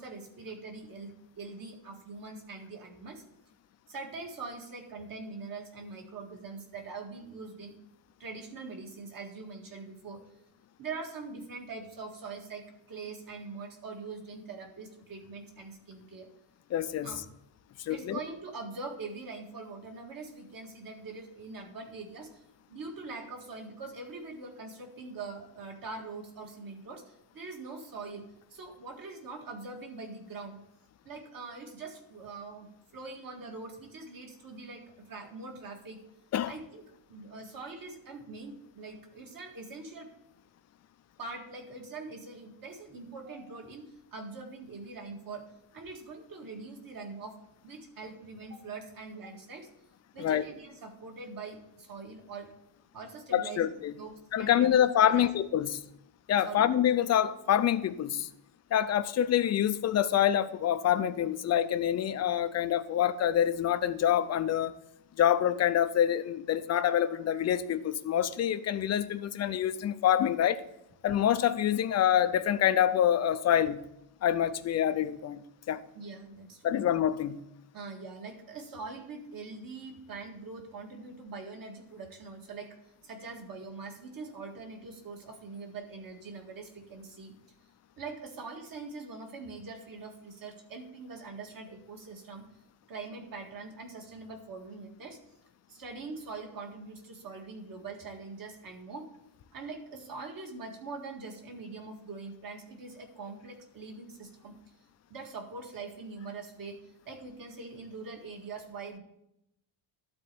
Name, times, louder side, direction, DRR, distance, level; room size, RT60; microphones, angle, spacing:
voice 1, 0.0-3.2 3.9-7.7 8.2-10.2 10.8-16.3 17.0-17.3 17.9-30.6 31.1-36.0 36.5-40.1 41.2-45.5 45.7-47.4 47.6-49.7 50.1-52.5 52.9-53.6 54.0-55.3 56.4-56.6 75.9-76.8 77.7-82.8 83.0-87.4 88.0-92.5 92.9-95.2 95.7-99.1 99.5-104.6 105.1-106.8 107.1-109.0, right 4 dB, 45° right, 2 dB, 1.9 m, -43 dB
voice 2, 16.7-17.1 17.8-18.2 36.3-36.5 50.2-50.4 53.3-53.9 54.3-55.8 56.3-58.3 58.7-64.8 65.2-70.6 71.0-73.8 74.2-75.8 76.6-77.4, left 10 dB, 35° left, 12 dB, 0.4 m, -26 dB
12.0 x 4.4 x 8.3 m, 0.80 s
cardioid pair, 175°, 48 cm